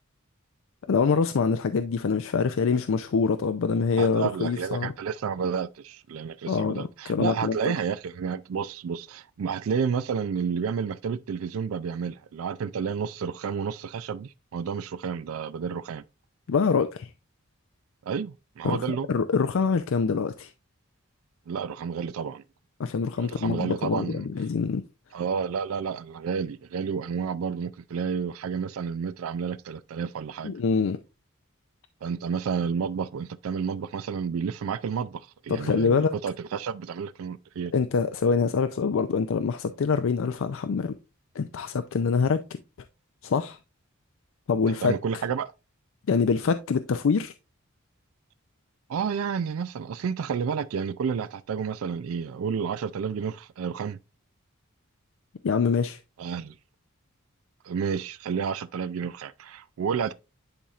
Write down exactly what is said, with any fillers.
انا اول مره اسمع عن الحاجات دي، فانا مش عارف هي ليه مش مشهوره. طب بدل ما هي هتقابلك رخيصه. لانك انت لسه ما بداتش لانك لسه ما اه بدات كلامك لا هتلاقيها منطقي. يا اخي، يعني بص بص ما هتلاقي مثلا اللي بيعمل مكتبه تلفزيون بقى بيعملها، اللي عارف انت اللي هي نص رخام ونص خشب دي، ما هو ده مش رخام، ده بدل رخام. بقى يا راجل، ايوه ما هو ده الرخام اللون. الر- الرخام عامل كام دلوقتي؟ لا الرخام غالي طبعا. عشان رخامة الرخام غالي المطبخ طبعا. برضه يعني عايزين. اه لا لا لا غالي غالي، وانواع برضه ممكن تلاقي حاجه مثلا المتر عامله لك تلات آلاف ولا حاجه. مم. فانت مثلا المطبخ، وانت بتعمل مطبخ مثلا بيلف معاك المطبخ، طب خلي يعني قطعه بالك، الخشب بتعمل لك ايه. انت ثواني هسألك سؤال برضه. انت لما حسبت لي أربعين ألف على الحمام، انت حسبت ان انا هركب، صح؟ طب هتعمل كل والفك؟ حاجه بقى. يعني بالفك بالتفوير؟ اه يعني مثلا اصل انت خلي بالك، يعني كل اللي هتحتاجه مثلا ايه، قول عشرة آلاف جنيه رخ- آه، رخام. يا عم ماشي. اقل. ماشي خليها عشرة آلاف جنيه رخام. وقول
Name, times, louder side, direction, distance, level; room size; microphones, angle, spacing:
voice 1, 0.9-4.9 6.5-7.6 16.5-17.1 18.6-20.5 22.8-24.8 30.4-31.0 35.5-36.1 37.7-41.0 41.4-42.4 43.2-43.6 44.5-45.2 46.1-47.3 55.4-56.0, left 5 dB, 65° left, 0.4 m, -25 dB
voice 2, 4.0-16.0 18.0-19.1 21.5-22.4 23.2-24.3 25.1-30.6 32.0-37.7 44.7-45.5 48.9-54.0 56.2-56.6 57.6-60.1, right 6 dB, 70° right, 0.4 m, -30 dB
10.5 x 4.2 x 2.4 m
head